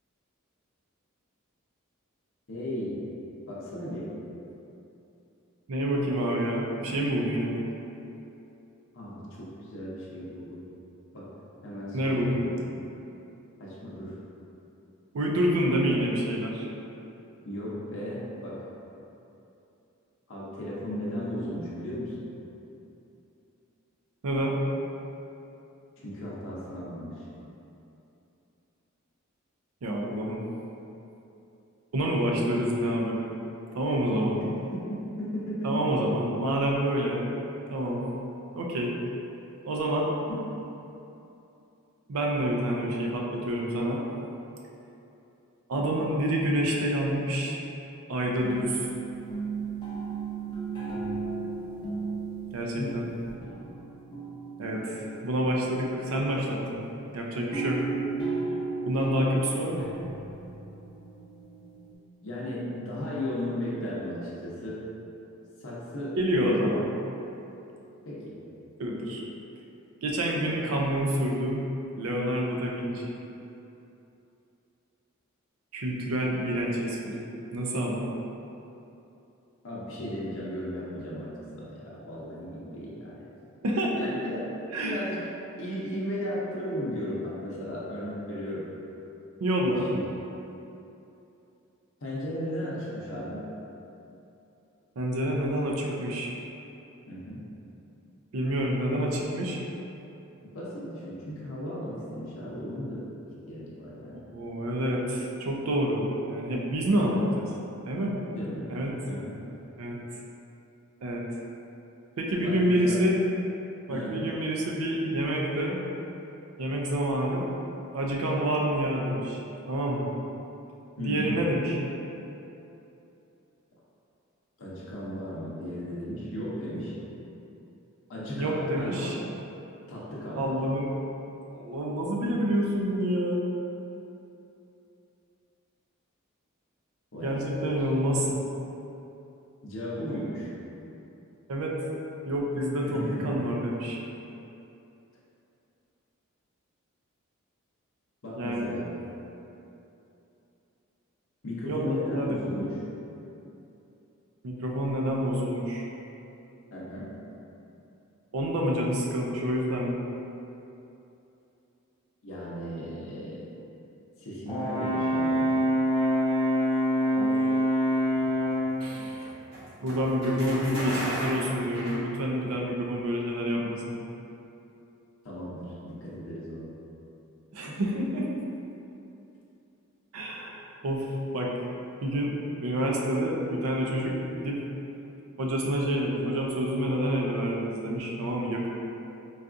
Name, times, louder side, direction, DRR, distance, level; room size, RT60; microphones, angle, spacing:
voice 1, 2.5-3.0 3.5-4.1 8.9-10.6 11.1-11.3 11.6-12.5 13.6-14.2 15.9-16.0 17.5-18.6 20.3-22.1 26.0-27.3 34.7-35.8 40.3-40.4 52.8-53.6 62.2-64.8 65.6-66.2 68.0-68.4 79.6-83.2 84.0-85.3 85.6-88.7 89.6-90.0 92.0-93.4 97.1-97.5 100.4-103.0 103.5-104.2 106.9-107.3 108.3-108.7 109.1-109.4 112.3-113.0 113.9-114.2 121.0-121.4 124.6-127.0 128.1-129.2 129.9-130.5 137.1-137.7 139.6-140.5 142.8-143.5 148.2-148.9 151.4-152.8 156.7-157.1 162.2-163.4 164.2-165.5 175.2-176.7 177.6-177.8, equal, 65° left, -7 dB, 0.6 m, -35 dB
voice 2, 5.7-7.5 11.9-12.4 15.1-16.7 24.2-24.6 29.8-30.4 31.9-33.2 33.7-34.4 35.6-37.3 37.7-38.0 38.5-39.0 39.6-40.1 42.1-44.0 45.7-47.6 48.1-48.9 52.5-53.1 54.6-56.8 57.1-57.8 58.9-59.9 66.2-66.9 68.8-69.2 70.0-71.6 72.0-73.2 75.7-77.3 77.5-78.1 83.6-84.0 84.7-85.0 89.4-89.9 95.0-96.3 98.3-99.6 104.1-107.3 107.8-108.2 108.7-108.9 109.7-110.0 111.0-111.3 112.2-113.2 113.9-115.8 116.6-117.5 117.9-119.4 119.7-120.1 121.0-121.8 128.4-129.2 130.4-130.9 131.5-133.4 137.2-138.4 141.5-141.8 142.2-144.0 148.4-148.7 151.7-152.4 154.4-155.9 158.3-160.0 167.2-167.3 168.8-169.3 169.8-174.0 177.5-178.4 180.1-181.5 182.0-182.3 182.6-184.6 185.4-188.7, equal, 75° right, -1 dB, 0.5 m, -28 dB
sound 1, 48.3-56.7 57.5-61.9, right 4 dB, 20° left, 0.4 m, -36 dB
Brass instrument, 164.5-168.7, equal, 15° right, 1.0 m, -25 dB
sound 2, 168.1-172.6, equal, 55° right, 0.9 m, -36 dB
3.9 x 2.3 x 2.5 m, 2.9 s
head